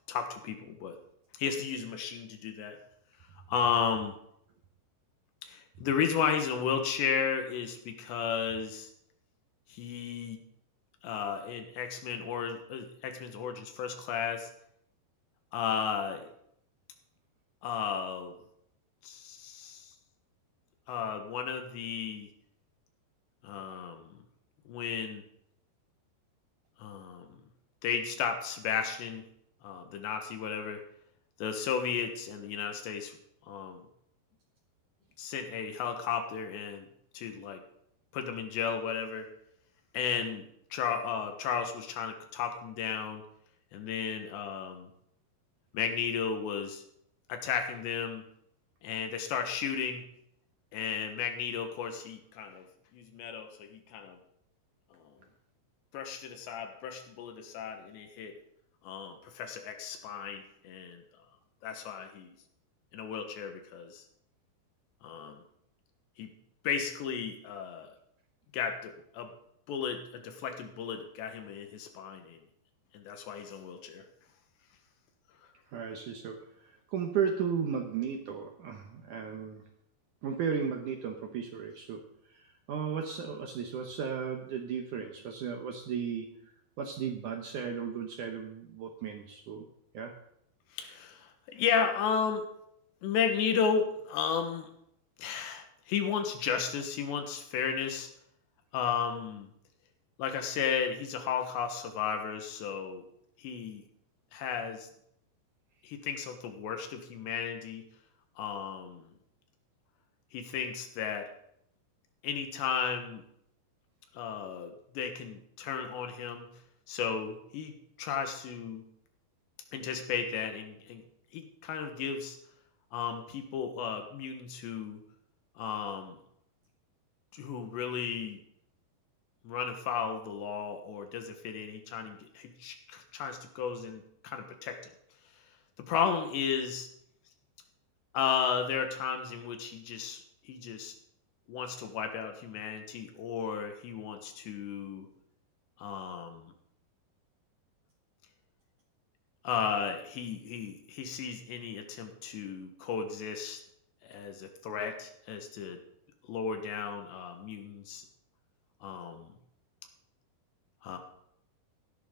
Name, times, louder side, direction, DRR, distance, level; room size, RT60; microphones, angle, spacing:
voice 1, 0.1-1.0 1.4-2.8 3.5-4.1 5.4-8.9 9.7-10.4 11.0-14.5 15.5-16.3 17.6-18.4 19.0-19.9 20.9-22.3 23.4-24.2 24.7-25.2 26.8-27.4 27.8-29.2 29.6-30.8 31.4-33.2 33.5-33.9 35.2-36.9 37.1-37.6 38.1-39.3 39.9-43.2 43.7-44.9 45.7-46.8 47.3-48.2 48.8-50.0 50.7-52.7 52.9-54.2 54.9-55.1 55.9-58.4 58.8-61.0 61.6-62.3 62.9-64.0 65.0-65.4 66.2-66.3 66.7-67.9 68.5-69.3 69.7-72.4 72.9-74.1 90.7-92.5 93.0-94.7 95.2-98.1 98.7-99.5 100.2-103.1 103.4-103.9 104.3-104.9 105.8-107.8 108.4-109.1 110.3-111.3 112.2-113.2 114.1-116.5 116.9-118.8 119.7-121.0 121.3-122.4 122.9-125.0 125.6-126.2 127.3-128.4 129.4-134.9 135.8-136.9 138.1-140.9 141.5-145.1 145.8-146.5 149.5-153.6 154.0-155.8 156.3-158.0 158.8-159.4 160.8-161.0, left 7 dB, 90° left, 6 dB, 3.6 m, -34 dB
voice 2, 75.7-79.6 80.2-82.0 82.3-86.5 86.8-89.7 89.9-90.2, right 7 dB, 75° right, 3 dB, 1.9 m, -35 dB
15.5 x 12.0 x 3.8 m, 0.74 s
omnidirectional pair, 4.9 m